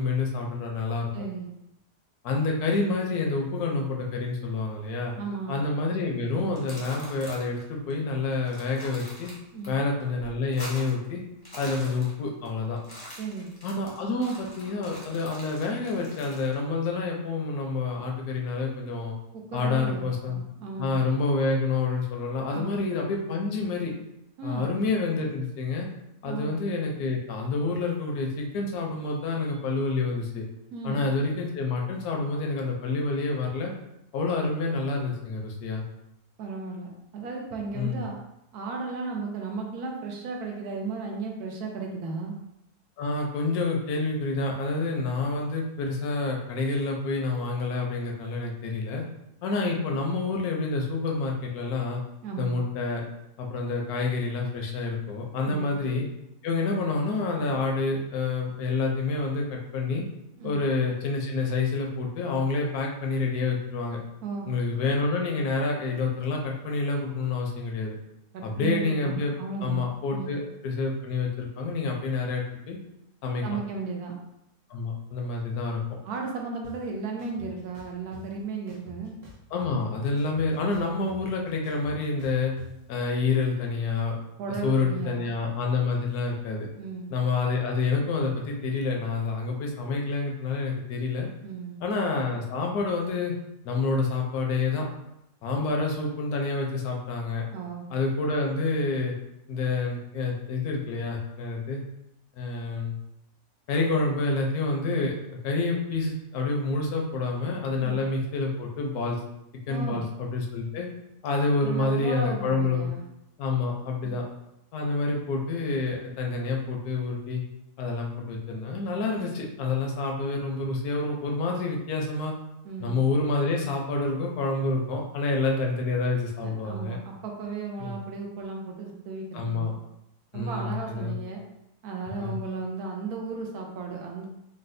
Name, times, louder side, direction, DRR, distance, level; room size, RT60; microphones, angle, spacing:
voice 1, 0.0-1.1 2.2-5.1 5.5-9.3 9.7-11.2 11.6-12.8 13.6-19.1 19.5-20.4 20.8-23.9 24.4-25.9 26.2-30.4 30.8-33.7 34.1-35.8 37.7-38.0 43.0-49.0 49.4-52.0 52.4-53.0 53.4-56.0 56.4-60.0 60.4-64.0 64.5-68.0 68.4-69.3 69.6-72.8 73.2-73.6 74.7-75.8 79.5-82.5 82.9-84.2 84.6-86.7 87.1-91.3 91.8-93.3 93.6-94.8 95.4-97.4 97.9-99.1 99.5-101.8 102.4-103.0 103.7-109.2 109.7-110.9 111.2-112.9 113.4-114.2 114.7-117.4 117.8-122.3 122.8-127.0 127.8-127.9 129.3-129.7 130.3-131.1 132.2-132.3, left 3 dB, 75° left, 0 dB, 1.1 m, -28 dB
voice 2, 1.1-1.5 5.2-5.6 9.5-9.8 13.2-13.5 19.3-21.0 22.5-22.8 24.4-24.7 26.2-26.5 30.7-31.0 36.4-38.2 38.5-42.3 52.2-52.6 55.4-55.7 60.4-60.6 64.2-64.5 68.3-70.4 73.4-74.1 76.0-79.1 84.4-85.3 86.8-87.1 91.4-91.8 97.5-97.8 107.8-108.0 109.7-110.0 111.6-113.0 114.0-114.2 122.6-123.0 126.4-129.8 130.3-131.4 131.8-134.3, right 4 dB, 75° right, 1 dB, 1.1 m, -35 dB
sound 1, 6.4-7.6 7.9-8.0 8.3-9.7 10.0-11.1 11.3-12.5 12.8-16.5, left 1 dB, 25° left, 0.5 m, -44 dB
sound 2, 76.6-76.7 77.2-78.2 78.7-79.8 80.1-82.7, equal, 55° right, 0.7 m, -47 dB
4.1 x 2.1 x 2.6 m, 0.86 s
omnidirectional pair, 1.7 m